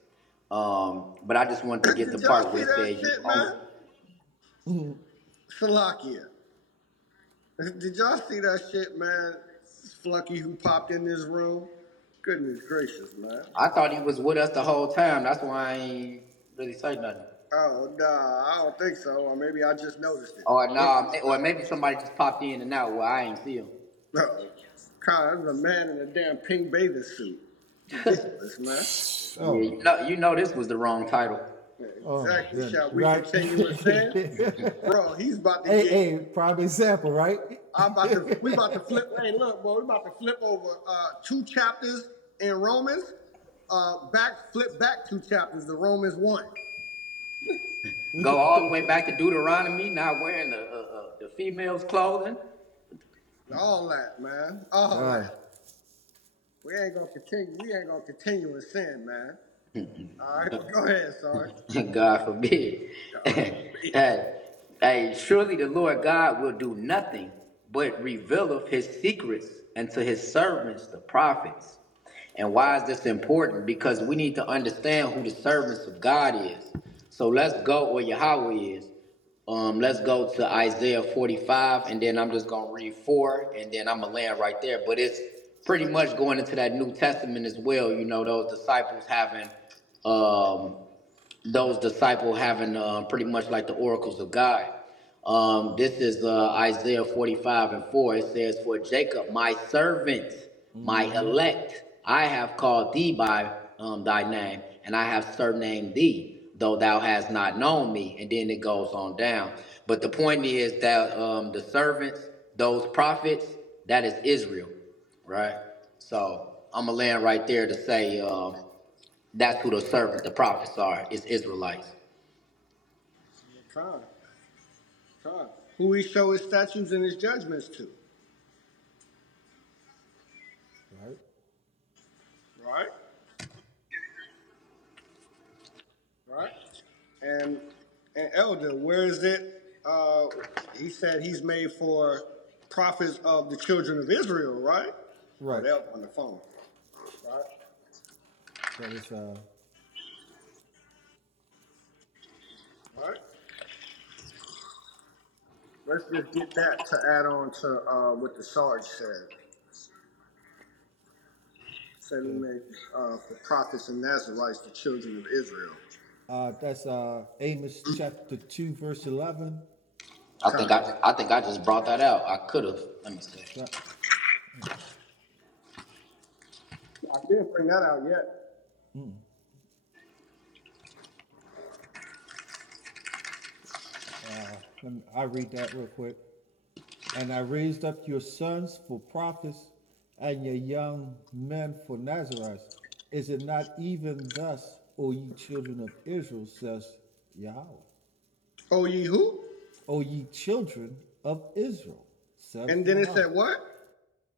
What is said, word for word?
Um, but I just wanted to get the part where it says you own. Salakia. Did y'all see that shit, man? Flucky who popped in this room. Goodness gracious, man. I thought he was with us the whole time. That's why I ain't really say nothing. Oh, nah, I don't think so. Or maybe I just noticed it. Or nah, or maybe somebody just popped in and out where I ain't see him. No. God, there's a man in a damn pink bathing suit. Ridiculous, man. Oh. Yeah, you, know, you know this was the wrong title. Exactly. Oh, shall we right. continue with saying? Bro, he's about to hey, get... Hey, prime example, right? I'm about to, we about to flip... Hey, look, bro, we about to flip over uh, two chapters in Romans. Uh, back, flip back two chapters to Romans one. Go all the way back to Deuteronomy, not wearing the, uh, uh, the female's clothing. All that, man. All, all right. that. We ain't gonna continue. We ain't gonna continue in sin, man. All right, well, go ahead, sorry. God forbid. God forbid. hey, hey, surely the Lord God will do nothing but revealeth his secrets unto his servants, the prophets. And why is this important? Because we need to understand who the servants of God is. So let's go, or Yahweh is. Um, let's go to Isaiah forty-five, and then I'm just going to read four, and then I'm going to land right there. But it's pretty much going into that New Testament as well. You know, those disciples having, um, those disciples having uh, pretty much like the oracles of God. Um, this is uh, Isaiah forty-five and four. It says, for Jacob, my servant, my elect, I have called thee by um, thy name, and I have surnamed thee, though thou hast not known me. And then it goes on down. But the point is that um, the servants, those prophets, that is Israel, right? So I'm going to land right there to say um, that's who the servants, the prophets are, is Israelites. Con. Con. Who he show his statutes and his judgments to. Right. Right. Right. And and Elder, where is it? Uh, he said he's made for prophets of the children of Israel, right? Right. Oh, on the phone. Right. That is uh right. Let's just get that to add on to uh, what the Sarge said. Said he made uh, for prophets and Nazarites the children of Israel. Uh, that's uh, Amos chapter two, verse eleven. I think I, I think I just brought that out. I could have. Let me see. I didn't bring that out yet. Mm. Uh, let me, I read that real quick. And I raised up your sons for prophets, and your young men for Nazarites. Is it not even thus, O ye children of Israel, says Yahweh? O ye who? O ye children of Israel. And then Yahweh. It said what?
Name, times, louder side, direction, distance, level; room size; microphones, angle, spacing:
voice 1, 0.5-3.5 13.5-16.2 16.6-17.2 20.5-23.7 27.9-28.2 29.4-31.4 48.2-51.1 51.4-52.4 53.5-53.6 59.7-60.1 61.7-64.2 64.8-67.3 67.7-69.4 69.8-71.5 72.1-76.6 77.1-78.8 79.5-85.1 85.6-89.5 90.0-90.7 91.4-94.7 95.2-100.2 100.8-103.5 103.8-106.2 106.5-112.1 112.6-113.4 113.9-114.7 115.3-115.6 116.1-116.4 116.7-118.5 119.3-121.8 133.9-134.3 148.6-149.0 150.0-150.2 170.4-172.8 173.0-173.8 174.6-174.7 181.9-182.6 183.0-184.5 185.6-185.7 187.0-187.2, equal, ahead, 3.4 m, -26 dB
voice 2, 1.8-3.6 5.5-6.3 7.6-9.4 9.8-11.7 12.2-13.5 17.5-20.5 20.8-20.9 21.2-21.3 24.1-24.5 25.0-27.4 27.9-28.9 31.8-33.1 33.3-34.1 34.9-36.0 37.7-38.1 38.4-42.0 42.4-43.1 43.7-46.5 47.4-47.6 53.5-55.3 56.6-59.4 60.2-61.5 63.1-63.4 63.8-63.9 123.5-124.1 125.2-125.5 125.8-127.9 130.4-130.5 132.6-132.9 136.3-136.5 137.2-137.6 138.1-139.4 139.8-140.4 140.7-142.2 142.7-144.9 145.5-146.7 147.0-147.5 152.9-153.2 153.5-154.8 155.9-159.3 159.8-159.9 161.6-165.8 167.8-168.0 170.5-170.7 174.0-174.4 177.0-178.2 181.5-181.8 198.7-199.4 202.7-203.6, left 4 dB, 90° left, 1.3 m, -27 dB
voice 3, 4.7-5.0 28.6-29.7 32.0-34.9 35.7-37.6 38.0-39.0 48.1-48.3 48.6-48.7 54.9-55.3 100.7-101.4 130.9-131.2 145.4-145.7 147.1-147.2 148.8-149.4 162.2-162.4 166.3-169.6 173.5-173.7 178.9-179.2 184.2-186.1 187.1-189.6 190.2-192.6 193.1-194.7 195.0-196.9 197.3-197.8 199.9-202.0 202.4-203.2, right 2 dB, 35° right, 1.0 m, -30 dB
Microwave oven / Alarm, 46.6-50.6, left 8 dB, 50° left, 2.0 m, -34 dB
26.0 x 25.0 x 7.1 m
head